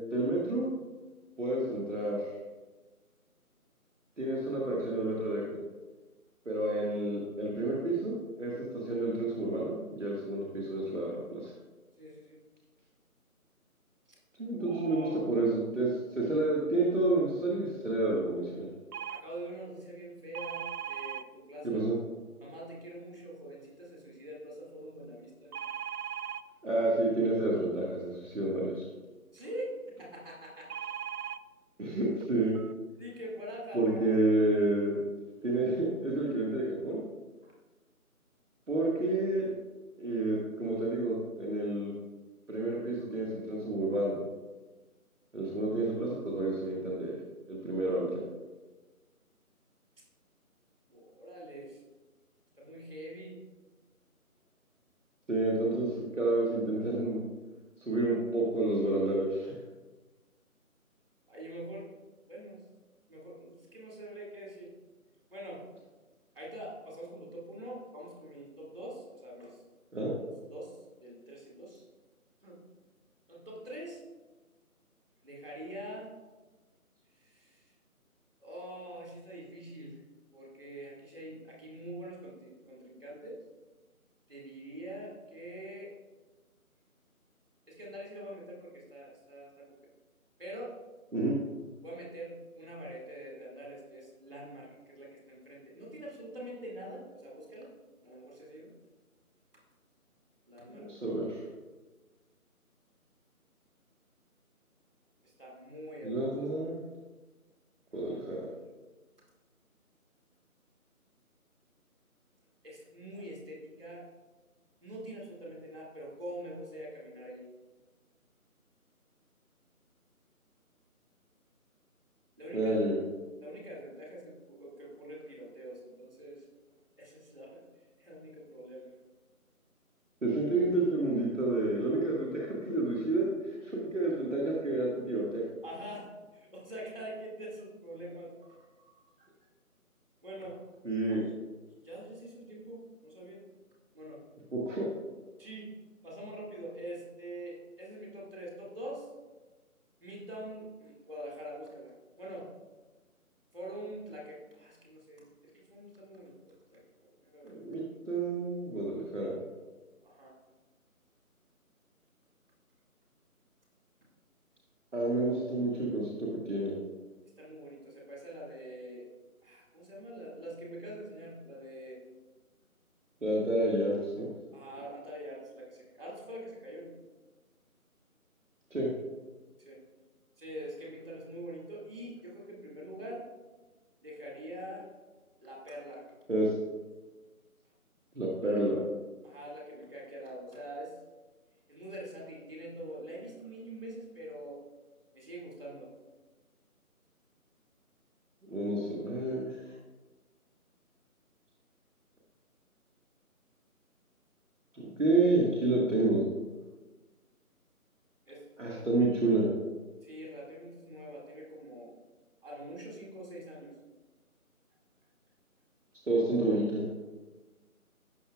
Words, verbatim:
Del metro puedes entrar, tienes una conexión del metro directo, pero en el primer piso es la estación del tren suburbano y el segundo piso es la plaza. Sí, entonces me gusta por eso. Es, se sale, tiene todo lo necesario y se sale de la población. Acabo de ver una noticia bien fea de tu plaza. ¿Qué pasó? Mamá, te quiero mucho. Jovencita se suicida en Plaza Foro Buenavista. Ah, sí, tiene esas ventajas. Se suicidan varios. ¿Sí? Sí. Sí, que fuera acá. Porque tiene, es el equivalente de Japón. Porque, eh, como te digo, en el primer piso tienes el tren suburbano. En el segundo tienes la plaza, pues varios se avientan del primero al tren. Órale, está muy heavy. Sí, entonces cada vez intentan subir un poco los barandales. Ay, mejor, bueno, mejor, es que no sabría qué decir. Bueno, ahorita pasamos con tu top uno, vamos con mi top dos, o sea, mis ¿Ah? dos, del tres y el dos. En top tres dejaría... Oh, sí está difícil, porque aquí sí hay aquí muy buenos contrincantes. Te diría que... Es que Andares sí lo voy a meter porque está, está, está coqueto. Pero mm. voy a meter una variante de, de Andares que es Landmark, que es la que está enfrente. No tiene absolutamente nada, o sea, búscala, a lo mejor se sigue. Landmark. Sobre. Está muy hermoso. Es muy estética, no tiene absolutamente nada, pero cómo me gustaría caminar ahí. La única, mm. la única desventaja es que, que ocurren tiroteos, entonces ese es la, el único problema. Se siente bien el segundito de la única desventaja es que se suicida, la única desventaja es que hace tiroteo. Ajá, o sea, cada quien tiene sus problemas. Bueno, sí. Ya se hizo tiempo, no sabía. Bueno, uh-huh. Sí, pasamos rápido. Este, ese es mi top tres. Top dos, Midtown, Guadalajara, búscala. Bueno, Forum, Tlaque. Ah, es que no sé, es que Forum está muy bonito. Midtown, Guadalajara. Ajá. Ah, me gusta mucho el concepto que tiene. Está muy bonito, se parece a la de... ¿Cómo se llama? La, las que me acabas de enseñar, la de... La Antara Yards, ¿no? Ah, Antara Yards, la que se... Ah, fue la que se cayó. Sí. Sí. Sí, es que Midtown es muy bonito. Y yo creo que en primer lugar dejaría La Perla. Es La Perla. Ajá, la que me queda aquí al lado. O sea, es, es muy versátil, tiene todo. La he visto mil y un veces, pero me sigue gustando. Vamos a ver. Ok, aquí la tengo. Es, ah, está muy chula. Sí, relativamente es nueva, tiene como a lo mucho cinco o seis años. Está bastante bonita.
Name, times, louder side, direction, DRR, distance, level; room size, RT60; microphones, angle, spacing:
voice 1, 0.1-0.7 1.4-2.3 4.2-5.4 6.5-11.5 14.4-18.7 21.6-22.0 26.6-28.9 31.8-32.5 33.7-35.0 35.4-37.0 38.7-39.5 40.0-41.9 42.5-44.2 45.3-47.2 47.5-48.2 55.3-57.2 57.8-59.5 69.9-70.1 91.1-91.4 100.7-101.4 106.0-106.8 107.9-108.5 122.5-123.0 130.2-135.4 140.8-141.3 144.5-144.9 157.4-159.4 164.9-166.8 173.2-174.3 178.7-178.9 186.3-186.5 188.2-188.8 198.5-199.5 204.7-206.3 208.6-209.5 216.1-216.9, right 2 dB, 55° right, -4 dB, 2.0 m, -30 dB
voice 2, 12.0-12.4 14.6-15.2 19.1-21.9 22.4-25.5 29.3-30.7 33.0-34.2 37.4-37.5 50.9-51.8 52.6-53.4 61.3-62.0 62.3-62.6 63.1-64.7 65.3-65.6 66.3-69.6 70.0-70.1 70.5-71.9 72.4-72.6 73.3-74.0 75.2-76.1 77.1-77.7 78.4-80.0 80.3-83.4 84.3-85.9 87.7-89.8 90.4-90.8 91.8-97.7 98.0-98.7 100.5-100.9 105.2-106.3 107.9-108.7 112.6-114.1 114.8-117.4 122.4-122.8 123.4-126.4 127.0-127.6 128.0-128.9 135.6-138.6 139.2-139.3 140.2-140.6 141.0-141.2 141.7-143.5 143.9-144.2 145.4-145.7 146.0-149.1 150.0-152.5 153.5-157.6 160.0-160.3 167.4-169.0 169.4-172.0 174.5-177.0 179.6-179.8 180.4-183.2 184.0-184.9 185.4-186.1 189.2-190.9 191.7-194.6 195.1-195.9 208.3-209.1 210.0-211.9 212.4-213.8, right 1 dB, 40° right, -3 dB, 2.3 m, -45 dB
sound 1, 18.9-19.2 20.3-21.2 25.5-26.4 30.7-31.4 32.2-32.3 32.5-32.7, right 8 dB, 80° right, 0.5 m, -38 dB
17.0 x 6.0 x 2.4 m, 1.2 s
figure-of-eight pair, 170°, 44 cm